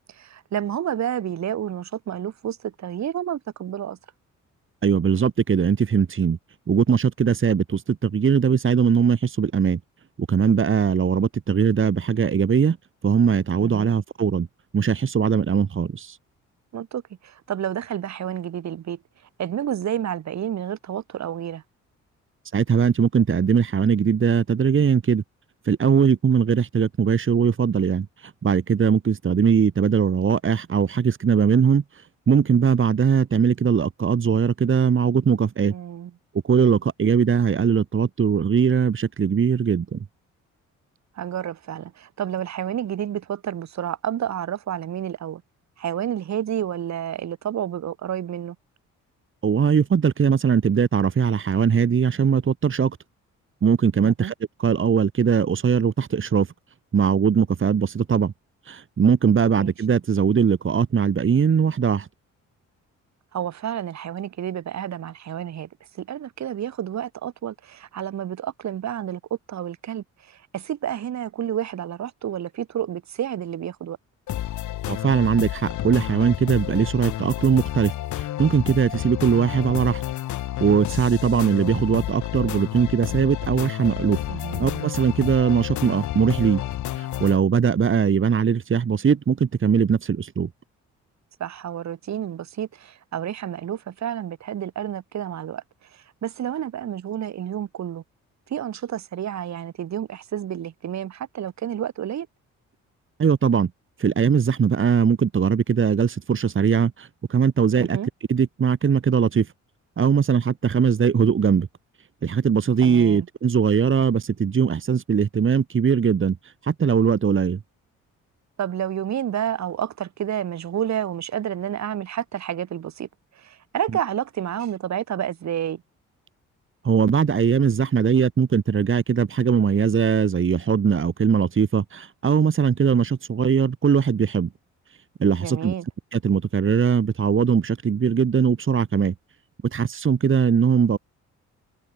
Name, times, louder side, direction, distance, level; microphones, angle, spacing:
voice 1, 0.1-4.0 13.6-13.9 16.7-19.0 19.4-21.6 35.7-36.1 41.2-45.4 45.8-48.6 54.0-54.3 59.6-59.7 63.3-65.7 65.9-74.0 84.3-84.8 91.4-95.6 95.9-98.0 98.5-102.3 107.8-108.1 112.8-113.3 118.6-123.1 123.4-125.8 135.4-135.9, right 10 dB, 65° right, 4.5 m, -30 dB
voice 2, 4.8-6.4 6.7-9.8 10.2-12.8 13.0-14.5 14.7-16.2 22.5-25.2 25.6-35.7 36.4-40.0 49.4-53.0 53.6-56.5 56.9-58.3 58.6-62.1 74.9-80.0 80.6-84.2 84.6-86.6 86.9-90.5 103.2-103.7 104.0-108.0 108.3-109.5 110.0-111.7 112.2-117.6 126.8-134.5 135.2-135.7 136.1-139.1 139.6-141.0, right 7 dB, 40° right, 2.6 m, -20 dB
sound 1, 74.3-87.4, left 13 dB, 75° left, 1.4 m, -30 dB
cardioid pair, 90°, 30 cm